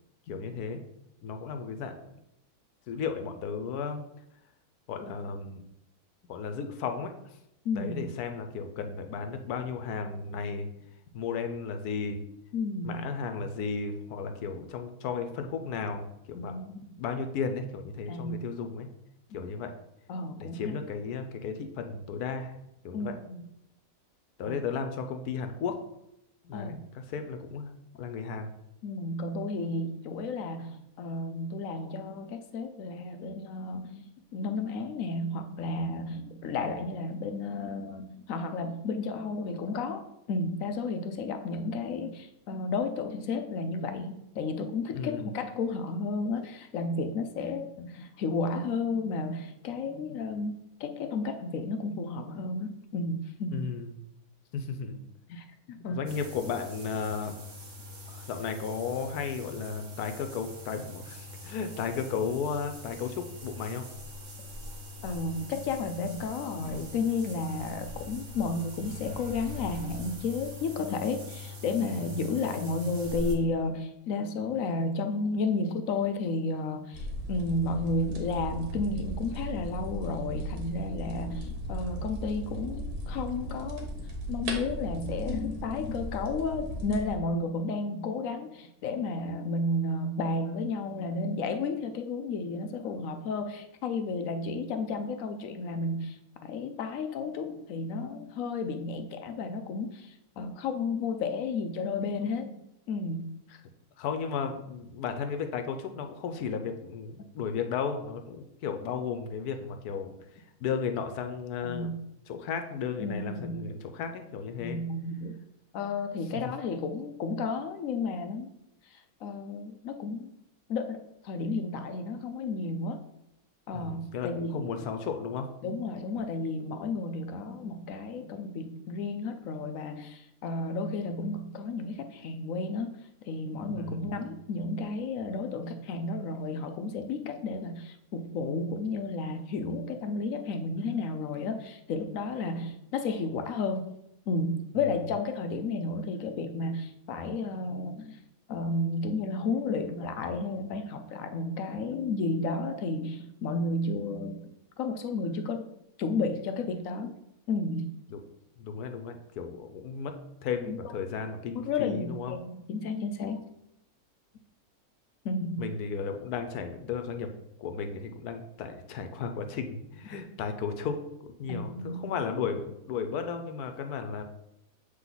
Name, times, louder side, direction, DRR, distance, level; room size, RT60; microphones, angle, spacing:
voice 1, 0.3-0.8 1.2-2.1 2.9-4.0 4.9-5.6 6.3-7.1 7.7-10.7 11.1-12.2 12.8-16.5 16.8-18.9 19.3-19.7 20.4-22.5 22.8-23.2 24.4-25.8 26.4-28.5 44.9-45.3 53.5-54.0 54.5-55.0 55.9-57.4 58.1-63.9 72.0-72.1 104.0-111.9 112.3-114.8 116.4-116.5 123.7-125.5 133.7-134.1 144.7-145.0 158.1-158.2 158.6-160.2 160.4-162.4 165.6-167.3 167.6-174.2, left 6 dB, 90° left, 7 dB, 1.2 m, -34 dB
voice 2, 7.6-8.1 12.5-13.1 16.3-16.9 18.1-18.4 20.1-20.8 22.9-23.4 24.4-24.6 26.5-26.9 28.8-34.0 34.3-53.7 55.3-56.0 65.0-102.5 102.9-103.3 111.6-111.9 113.0-113.7 114.6-115.3 115.7-118.5 118.9-120.3 120.7-121.0 121.2-123.0 123.7-124.7 125.6-133.0 133.3-143.9 144.3-148.2 148.5-154.5 154.8-155.7 156.0-157.1 157.5-157.9 160.7-160.8 161.5-163.4 165.2-165.7 171.5-172.2, left 3 dB, 70° left, 7 dB, 0.9 m, -32 dB
sound 1, 56.1-73.4, left 2 dB, 55° right, 1.3 m, -42 dB
sound 2, 76.9-87.1, right 1 dB, 80° right, 1.5 m, -37 dB
7.5 x 3.3 x 3.9 m, 0.82 s
omnidirectional pair, 1.6 m